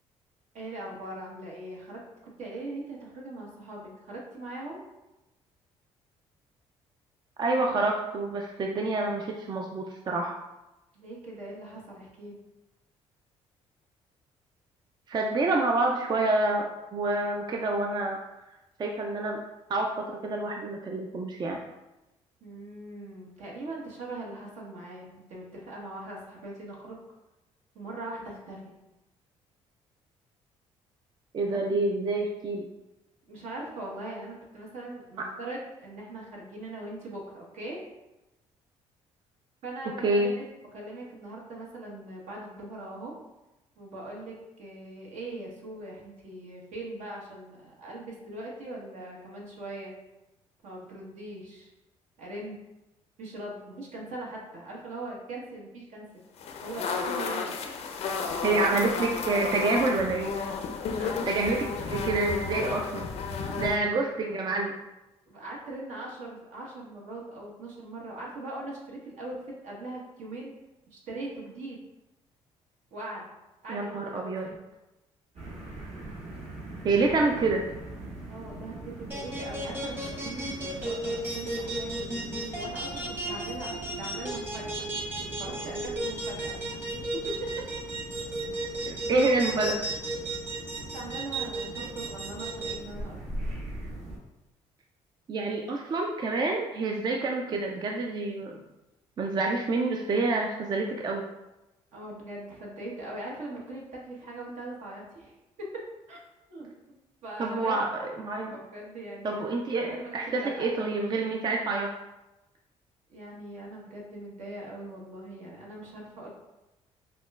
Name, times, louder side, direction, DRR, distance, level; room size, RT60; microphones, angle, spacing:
voice 1, 0.5-2.0 2.4-4.8 10.9-12.4 22.4-27.0 27.7-28.6 33.3-37.8 39.6-40.4 40.7-43.1 43.8-49.9 50.6-51.7 52.2-52.6 53.2-56.1 56.6-57.5 58.5-58.7 60.9-61.2 63.3-63.8 65.3-69.4 69.6-70.5 70.9-71.8 72.9-73.3 73.6-74.5 78.3-83.7 84.0-84.9 85.4-87.5 90.9-93.2 101.9-105.8 106.1-106.2 106.5-107.8 108.5-109.5 109.9-110.7 113.1-116.3, right 2 dB, 75° right, -3 dB, 1.1 m, -41 dB
voice 2, 7.4-10.4 15.1-16.7 16.9-18.2 18.8-19.4 19.7-19.9 20.2-21.6 31.3-32.7 40.0-40.3 58.4-60.3 61.3-61.6 61.9-63.1 63.6-64.7 73.7-74.5 76.8-77.6 88.9-89.8 95.3-98.6 99.2-101.2 107.4-108.5 109.2-111.9, right 3 dB, 35° right, 1 dB, 0.4 m, -27 dB
sound 1, 56.4-63.8, left 5 dB, 60° left, 0.5 m, -32 dB
sound 2, 75.3-94.2, right 1 dB, 55° right, 1.3 m, -42 dB
sound 3, 79.1-92.7, right 2 dB, 15° right, 0.9 m, -33 dB
5.9 x 2.1 x 2.3 m, 0.98 s
supercardioid pair, 75°, 12 cm